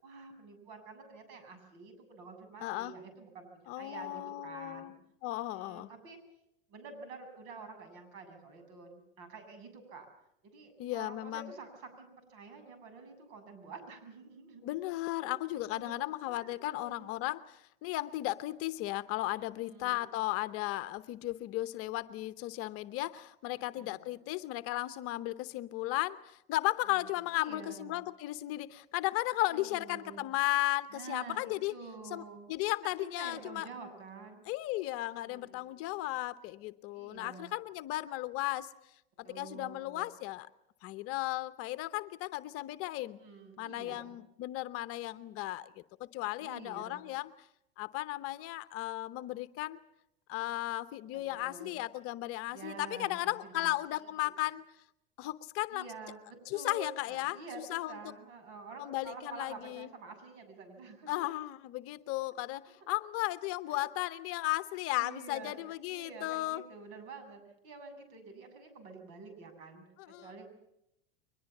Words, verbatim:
Wah, penipuan karena ternyata yang asli itu udah konfirmasi, Heeh. yang itu bukan punya saya gitu kan. Oh, heeh Mhm, heeh. tapi bener-bener udah orang nggak nyangka deh kalau itu. Nah, kayak kayak gitu, Kak. Jadi Iya orang tua saya memang. tuh sak saking percayanya padahal itu konten buatan. Bener, aku juga kadang-kadang mengkhawatirkan orang-orang nih yang tidak kritis ya, kalau ada berita Mhm. atau ada, eee, video-video selewat di sosial media, mereka tidak Mhm. kritis, mereka langsung mengambil kesimpulan, nggak papa kalau cuma Mhm, mengambil iya. kesimpulan untuk diri sendiri. Kadang-kadang kalau di-share-kan ke Mhm. teman, ke siapa Nah, kan jadi itu. sem jadi yang Kan kita yang tadinya bertanggung cuma jawab kan. iya, nggak ada yang bertanggung Mhm. jawab, kayak gitu. Nah, akhirnya kan Iya. menyebar, meluas, ketika sudah meluas Betul. ya viral. Viral kan kita nggak bisa bedain, Mhm, mana iya. yang bener, mana yang enggak, gitu. Kecuali ada orang Iya. yang, apa namanya, eee, memberikan, eee, video yang asli Bener. atau gambar yang asli. Tapi Ya, kadang-kadang kalau udah dikonfirmasi. kemakan hoaks kan Iya, langs ce susah betul, ya, Kak, Kak. ya, Iya, susah susah, untuk heeh, orang malah membalikkan malah nggak percaya lagi. sama aslinya bisa-bisa. Ah, begitu, kadang, "Ah, enggak, itu yang buatan, ini yang asli." Ya bisa Iya jadi iya, begitu. kayak gitu, bener banget. Iya, emang gitu, jadi akhirnya kebalik-balik ya kan, kecuali Mhm.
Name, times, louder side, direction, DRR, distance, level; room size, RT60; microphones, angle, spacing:
voice 1, 0.0-4.9 5.5-6.2 6.7-10.1 10.4-14.6 15.2-16.0 16.3-17.1 19.4-20.0 23.6-24.2 26.8-28.0 29.5-30.3 30.9-32.4 32.8-34.5 35.2-35.8 36.9-37.6 39.2-40.1 43.0-44.2 46.4-47.1 51.1-51.7 52.5-54.3 55.7-56.2 56.5-61.3 63.7-63.8 64.9-70.5, right 4 dB, 65° right, 7 dB, 7.4 m, -49 dB
voice 2, 2.6-2.9 3.7-4.9 5.2-5.9 10.8-11.5 14.6-31.7 32.1-33.7 34.5-38.7 39.2-40.5 40.8-43.2 43.6-45.7 46.0-47.5 47.8-49.8 50.3-54.6 55.2-55.8 56.5-57.4 57.7-57.9 58.8-59.9 61.1-66.6 70.0-70.3, left 18 dB, 50° left, 13 dB, 0.9 m, -35 dB
22.5 x 21.0 x 7.2 m, 0.81 s
hypercardioid pair, 110°, 30 cm